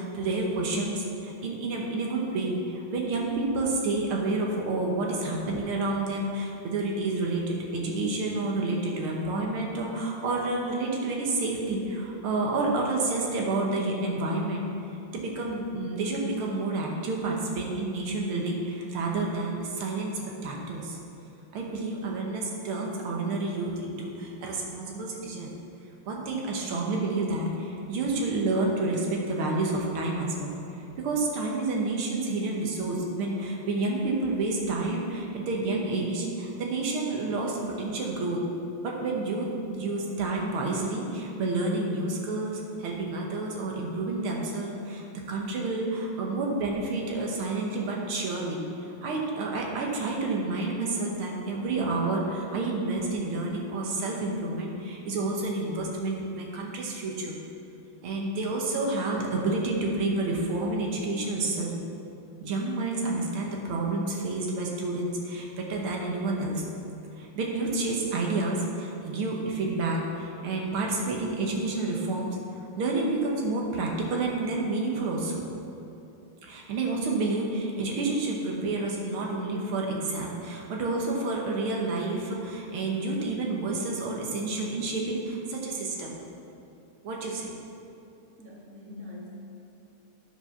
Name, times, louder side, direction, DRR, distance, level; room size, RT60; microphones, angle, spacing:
voice 1, 0.0-21.0 21.5-25.6 26.1-38.5 38.8-57.4 58.0-61.7 62.4-66.6 67.1-75.4 76.4-86.2 87.0-87.5, right 2 dB, 75° right, -1 dB, 2.0 m, -29 dB
voice 2, 88.4-89.3, left 2 dB, 10° right, -4 dB, 1.0 m, -43 dB
9.5 x 5.1 x 5.8 m, 2.7 s
omnidirectional pair, 2.4 m